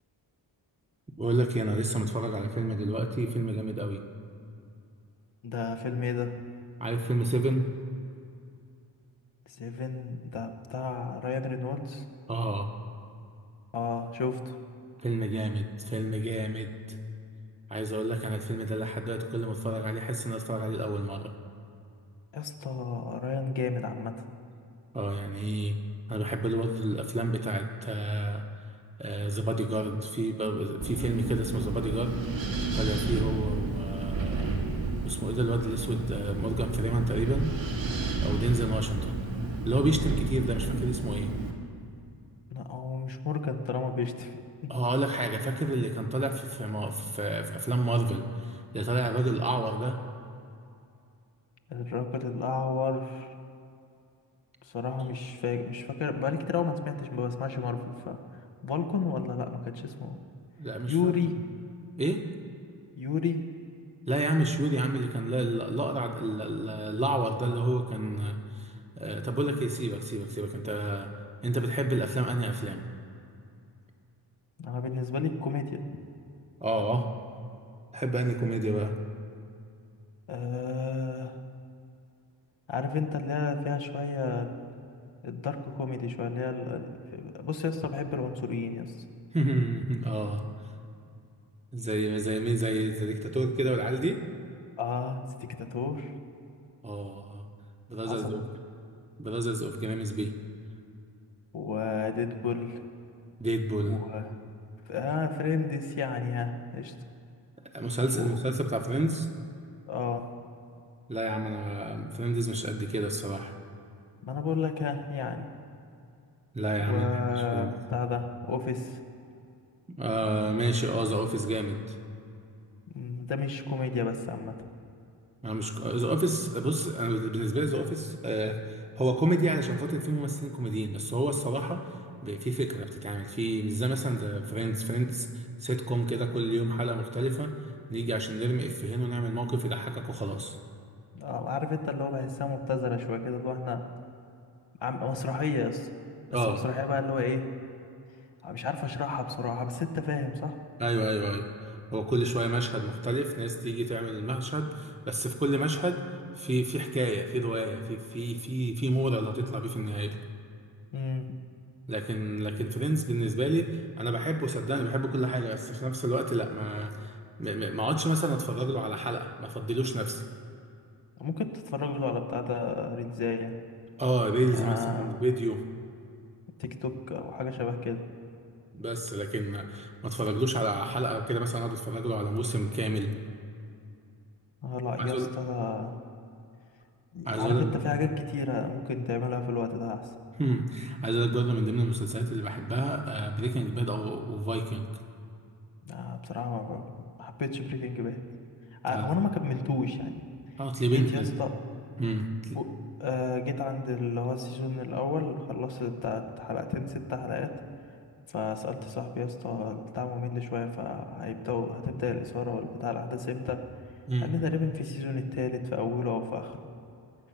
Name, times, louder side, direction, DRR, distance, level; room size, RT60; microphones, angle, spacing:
voice 1, 1.2-4.0 6.8-7.7 12.3-12.7 15.0-17.0 17.7-21.3 24.9-25.8 26.1-28.4 29.0-32.2 32.7-34.5 35.0-37.5 38.2-39.2 39.6-41.3 44.7-50.0 60.6-61.4 62.0-62.2 64.1-71.1 71.4-72.8 76.6-77.0 77.9-78.9 89.3-90.4 91.7-94.2 96.8-97.5 97.9-98.4 99.2-100.3 103.4-104.0 107.7-109.3 111.1-113.5 116.5-117.7 119.9-122.0 125.4-137.5 137.9-140.6 146.3-146.6 150.8-156.0 156.4-160.2 161.9-170.2 174.0-175.6 178.7-183.1 185.0-185.3 187.2-187.9 190.4-194.9 198.9-199.1 200.6-201.3 202.0-202.6 214.1-214.3, right 1 dB, 15° right, 5 dB, 0.9 m, -30 dB
voice 2, 5.4-6.4 9.6-12.0 13.7-14.6 22.3-24.1 38.7-38.8 42.5-44.8 51.7-53.3 54.6-58.2 58.6-60.2 60.9-61.4 63.0-63.4 74.6-75.8 80.3-81.4 82.7-84.5 85.2-88.9 94.8-95.3 95.6-96.1 98.1-98.4 101.5-102.8 103.8-104.3 104.9-106.9 108.2-108.3 109.9-110.3 114.2-115.5 116.9-119.0 122.9-124.5 141.1-143.9 144.8-145.9 146.5-147.5 148.4-150.6 160.9-161.3 171.2-173.6 174.5-175.2 176.6-178.0 184.6-186.0 187.1-190.1 195.9-198.2 198.8-200.2 200.9-201.6 202.5-202.7 203.0-207.5 208.3-213.6 214.2-216.6, left 5 dB, 75° left, 5 dB, 1.1 m, -32 dB
Wind, 30.8-41.5, right 3 dB, 80° right, 1.8 m, -31 dB
21.0 x 8.1 x 5.8 m, 2.5 s
wide cardioid pair, 130°, 45 cm